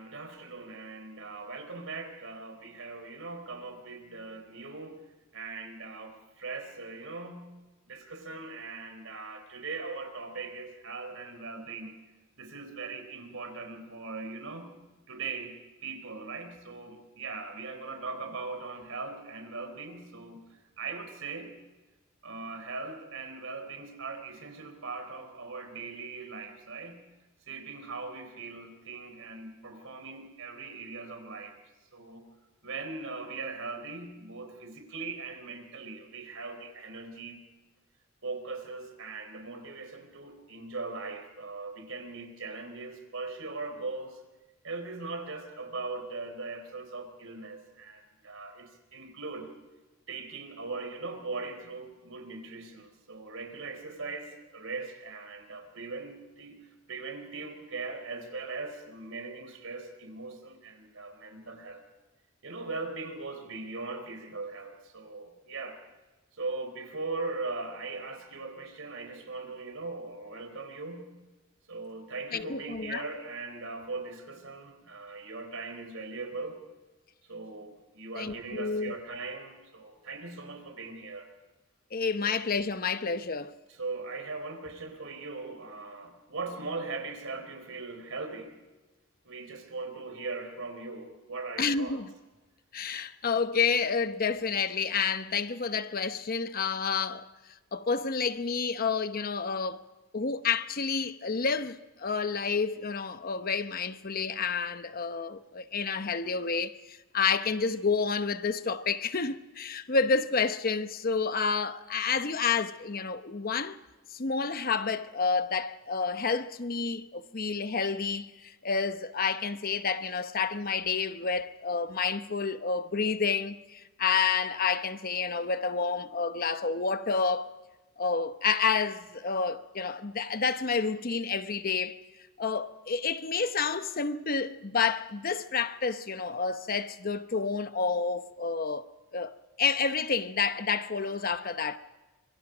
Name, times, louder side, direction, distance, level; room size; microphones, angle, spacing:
voice 1, 0.0-5.0 5.3-7.5 7.9-12.0 12.4-14.8 15.1-20.5 20.8-21.5 22.2-27.0 27.5-31.5 31.9-32.3 32.6-37.4 38.2-44.2 44.6-49.5 50.1-56.6 56.9-61.8 62.4-65.8 66.4-71.1 71.7-76.6 77.3-81.3 82.2-82.4 83.7-88.5 89.2-92.0, right 3 dB, 65° right, 4.2 m, -40 dB
voice 2, 72.3-73.0 78.1-78.9 81.9-83.5 91.6-92.1 92.7-97.3 97.7-99.8 100.1-113.8 114.1-118.3 118.6-127.5 128.0-132.0 132.4-138.8 139.1-141.8, left 5 dB, 45° left, 0.9 m, -29 dB
25.5 x 23.0 x 5.0 m
head